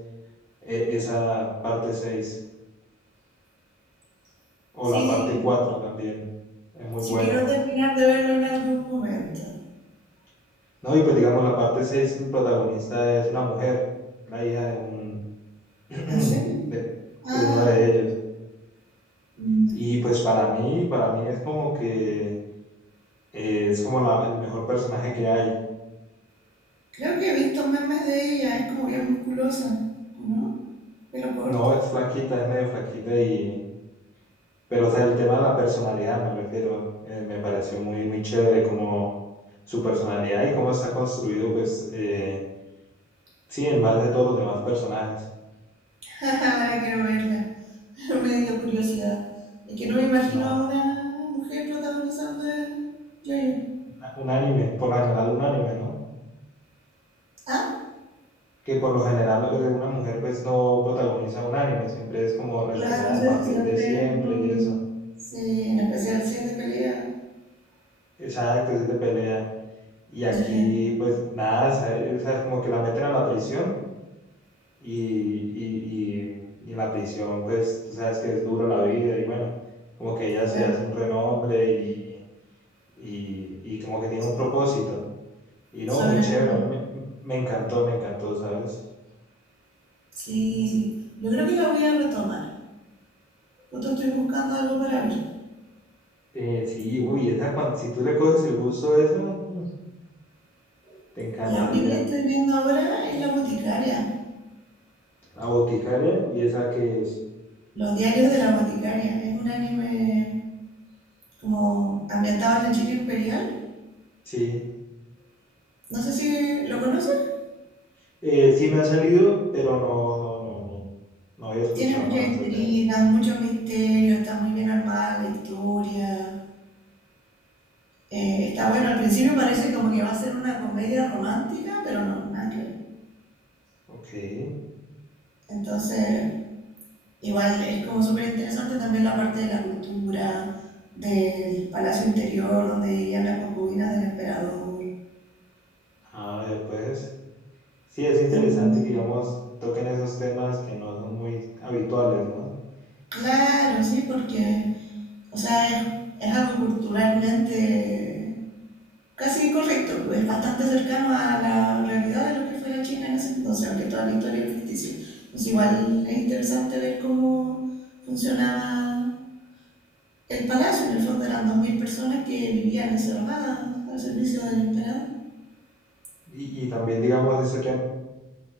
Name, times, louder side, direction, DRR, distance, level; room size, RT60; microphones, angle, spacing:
voice 1, 0.6-2.3 4.7-6.2 6.7-7.4 10.8-13.8 14.3-15.2 15.9-16.8 17.3-18.0 19.7-22.3 23.3-25.5 31.4-33.6 34.7-39.1 39.7-42.4 43.5-45.1 50.3-50.5 54.2-55.9 58.7-64.6 68.2-69.4 70.1-73.7 74.8-79.5 80.0-82.2 83.0-85.0 85.7-88.7 96.3-99.7 101.1-102.0 105.4-107.1 114.3-114.6 118.2-120.8 121.4-122.7 133.9-134.6 146.1-147.0 147.9-149.3 149.6-152.5 176.3-177.8, equal, 10° left, -8 dB, 0.6 m, -24 dB
voice 2, 4.9-5.4 7.0-9.5 16.1-16.6 17.2-17.7 19.4-19.8 26.9-29.8 30.2-30.5 31.1-31.8 46.0-47.4 48.0-49.2 49.7-52.8 53.2-53.6 57.5-57.7 62.7-64.7 65.3-67.1 70.3-70.7 80.5-80.7 85.9-86.6 90.1-92.5 93.7-95.2 96.9-97.1 100.9-101.0 101.4-104.1 107.7-110.4 111.4-113.5 115.9-117.3 121.8-126.4 128.1-132.8 135.5-136.3 137.2-140.5 140.9-144.9 148.3-149.0 153.1-154.7 155.3-158.3 159.2-167.6 168.1-169.1 170.3-175.1, right 1 dB, 30° right, -5 dB, 1.0 m, -24 dB
4.0 x 2.3 x 2.3 m, 1.0 s
head